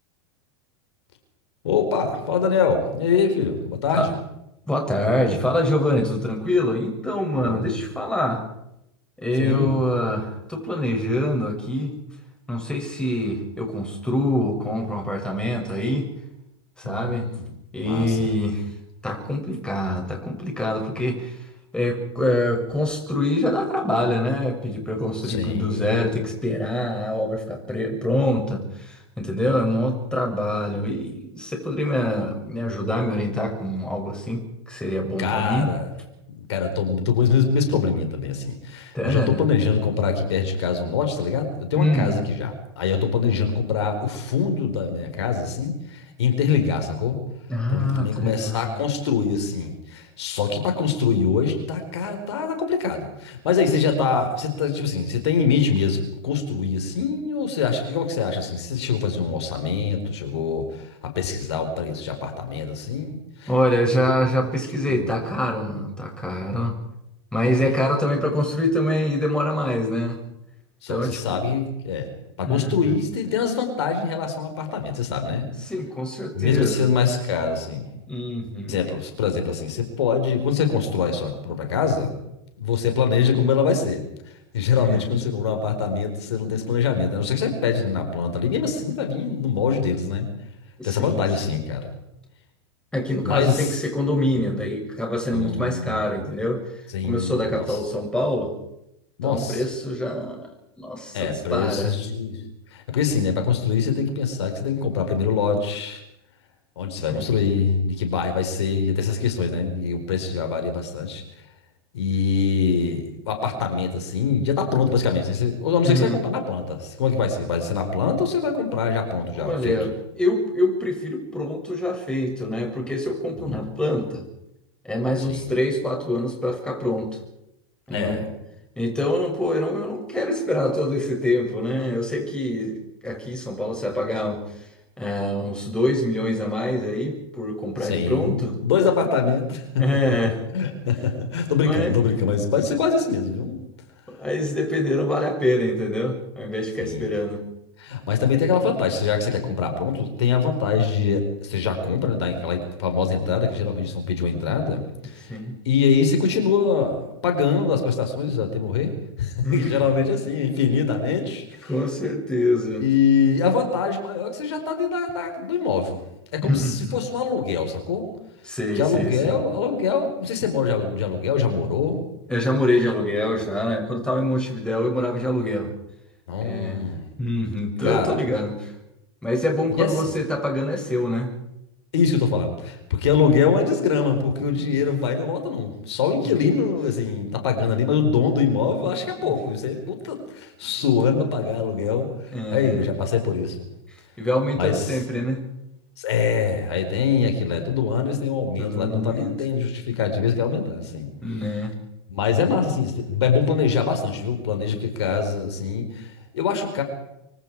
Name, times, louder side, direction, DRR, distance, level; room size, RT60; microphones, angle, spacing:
voice 1, 1.6-4.1 7.4-7.8 9.4-9.7 16.8-17.5 17.8-18.3 25.2-26.1 35.2-35.9 36.5-47.2 47.7-60.9 61.1-63.5 64.8-65.2 67.6-67.8 70.8-72.1 72.4-75.5 76.3-77.9 78.7-82.1 82.6-90.3 90.8-91.9 93.2-93.8 94.3-94.5 95.3-96.0 96.9-97.7 99.2-99.6 101.1-102.4 102.7-106.0 106.8-111.2 111.9-119.7 123.4-123.7 125.3-125.4 127.9-128.3 137.8-139.8 140.5-143.6 146.8-147.1 147.8-155.3 155.6-158.9 159.2-161.7 162.8-166.0 166.3-168.1 168.7-172.0 176.3-177.0 177.8-178.2 179.8-179.9 181.9-192.1 192.5-193.7 194.5-195.0 196.0-201.1 202.1-206.8, left 6 dB, 75° left, 5 dB, 4.7 m, -23 dB
voice 2, 4.7-8.4 9.2-12.0 12.5-16.1 16.8-17.3 17.7-18.7 19.0-21.5 21.7-35.7 38.9-39.5 41.7-42.2 47.5-48.8 63.5-66.7 67.3-70.2 70.9-71.4 72.4-72.9 75.6-76.9 78.1-78.8 84.8-85.0 90.8-91.3 92.9-96.6 97.0-98.5 99.2-100.5 100.8-101.9 107.0-107.3 115.8-116.2 119.3-124.2 124.8-127.1 127.9-128.2 128.8-132.8 133.0-134.4 135.0-138.6 139.8-140.4 141.6-141.9 144.1-147.4 155.3-155.6 159.4-159.7 161.7-162.8 166.4-167.0 168.4-169.4 172.3-175.7 176.4-176.8 177.2-178.7 179.2-181.3 186.3-186.4 189.3-189.4 192.3-192.9 194.2-195.5 198.6-199.3 201.2-201.7, left 1 dB, 5° left, 1 dB, 7.3 m, -25 dB
25.0 x 24.5 x 4.9 m, 0.83 s
hypercardioid pair, 100°, 14 cm